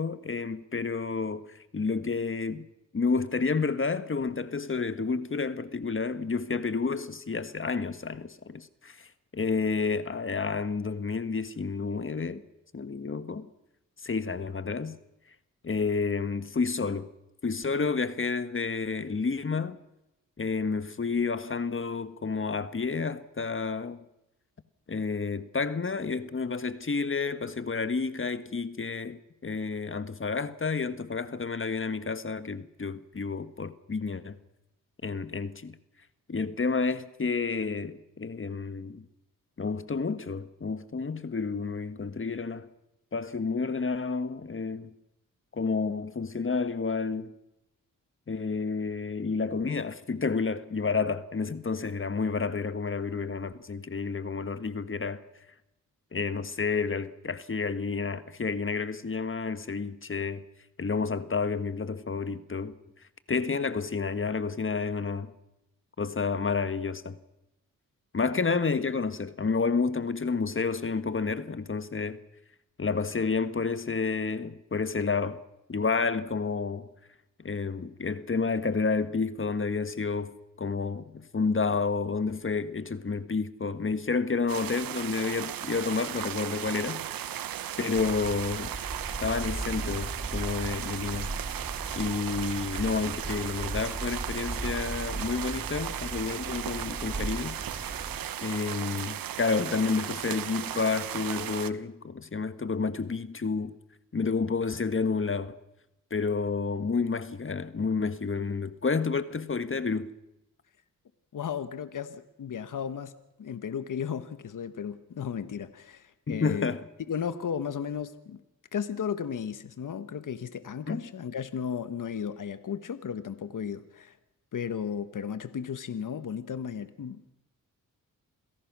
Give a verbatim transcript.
em, pero lo que me gustaría en verdad es preguntarte sobre tu cultura en particular. Yo fui a Perú, eso sí, hace años, años, años. Eh, allá en dos mil diecinueve, si no me equivoco, seis años atrás. Eh, fui solo. Fui solo, viajé desde Lima, eh, me fui bajando como a pie hasta eh, Tacna y después me pasé a Chile, pasé por Arica, Iquique, eh, Antofagasta y de Antofagasta tomé el avión a mi casa que yo vivo por Viña en, en Chile. Y el tema es que em, me gustó mucho, me gustó mucho, pero me encontré que era un espacio muy ordenado, eh, como funcional igual, eh, y la comida espectacular y barata. En ese entonces era muy barato ir a comer a Perú, era una cosa increíble como lo rico que era, eh, no sé, el ají de gallina, ají de gallina creo que se llama, el ceviche, el lomo saltado que es mi plato favorito. Ustedes tienen la cocina, ya la cocina es una cosa maravillosa. Más que nada me dediqué a conocer. A mí igual me gustan mucho los museos, soy un poco nerd, entonces la pasé bien por ese, por ese lado. Igual como eh, el tema del Catedral del Pisco, donde había sido como fundado, donde fue hecho el primer pisco. Me dijeron que era un hotel donde había ido a tomar, no recuerdo cuál era, pero estaba en el centro como de, de Lima. Y no, increíble, la verdad fue una experiencia muy bonita, alrededor con, con, con cariño. Eh, claro, también después fui a Arequipa, estuve por, ¿cómo se llama esto? Por Machu Picchu, me tocó un poco ese día nublado, pero muy mágica, muy mágico el mundo. ¿Cuál es tu parte favorita de Perú? Wow, creo que has viajado más en Perú que yo, que soy de Perú. No, mentira. Eh, y conozco más o menos casi todo lo que me dices, ¿no? Creo que dijiste Ancash. Ancash no, no he ido. Ayacucho, creo que tampoco he ido. Pero, pero Machu Picchu sí, ¿no? Bonita Maya-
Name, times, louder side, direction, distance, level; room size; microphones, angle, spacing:
voice 1, 0.0-2.7 2.9-9.1 9.3-12.4 12.7-13.5 14.0-15.0 15.6-17.1 17.4-19.8 20.4-24.0 24.9-34.4 35.0-35.8 36.3-39.0 39.6-42.7 43.1-44.9 45.5-47.3 48.3-55.2 56.1-60.4 60.8-62.7 63.3-65.3 66.0-67.2 68.1-72.2 72.8-75.4 75.7-76.9 77.4-87.0 87.8-88.7 89.2-91.3 91.9-97.6 98.4-103.8 104.1-105.6 106.1-110.1 116.3-116.8 120.9-121.1, left 4 dB, 35° left, 1.6 m, -30 dB
sound 1, 84.5-101.7, right 11 dB, 80° right, 1.0 m, -36 dB
sound 2, 87.9-98.2, right 2 dB, 25° right, 3.8 m, -38 dB
voice 2, 111.3-116.7 117.1-118.4 118.7-124.2 124.5-127.3, left 7 dB, 65° left, 1.5 m, -35 dB
27.0 x 17.0 x 6.2 m
cardioid pair, 60°, 34 cm